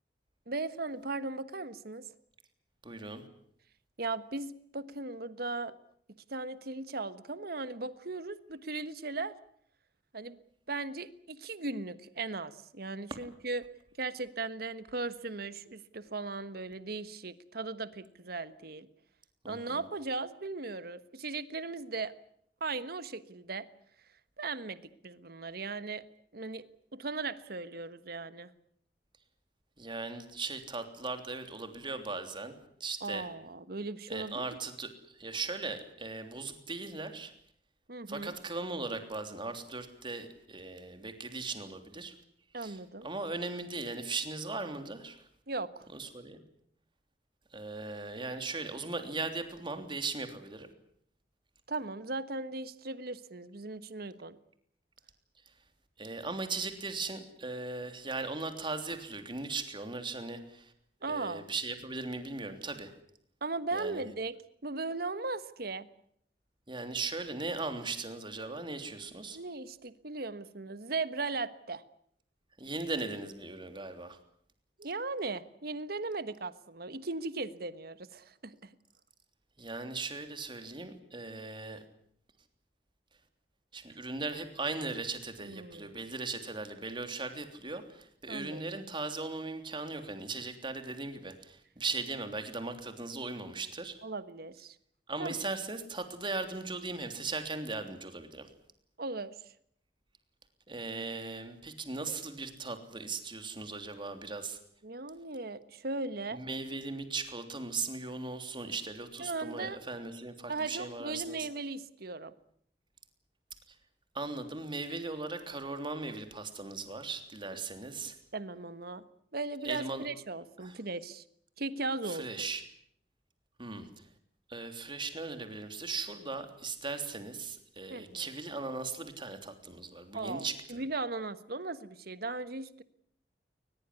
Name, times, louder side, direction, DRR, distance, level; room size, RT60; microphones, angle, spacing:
voice 1, 0.5-2.0 4.0-5.7 6.3-9.3 10.1-10.4 10.7-13.6 14.0-18.9 19.5-22.1 22.6-23.7 24.4-26.0 26.3-26.6 26.9-28.5 33.0-34.4 37.9-38.4 42.5-43.1 45.5-45.9 51.7-54.4 61.0-61.4 63.4-64.4 64.6-65.9 69.3-71.8 74.8-78.7 85.4-86.0 88.3-88.8 94.0-94.7 95.2-95.4 99.0-99.3 104.8-106.4 109.2-109.8 110.5-112.3 117.5-117.6 118.3-119.0 119.3-121.2 121.6-122.5 127.9-128.3 130.1-132.8, right 3 dB, 60° right, 14 dB, 1.4 m, -37 dB
voice 2, 2.8-3.2 19.5-19.8 29.8-32.5 32.8-33.2 34.1-34.9 35.2-37.3 38.1-42.1 42.6-45.2 45.9-46.4 47.5-50.7 56.0-60.7 61.0-62.9 63.7-64.0 66.7-69.4 72.6-74.2 79.6-81.8 83.7-93.9 95.1-98.5 100.7-104.6 106.3-111.5 114.1-118.1 119.6-120.0 120.6-120.7 122.1-122.6 123.6-123.9 124.5-130.8, right 3 dB, 30° right, 8 dB, 3.2 m, -38 dB
22.0 x 20.5 x 9.8 m, 0.66 s
head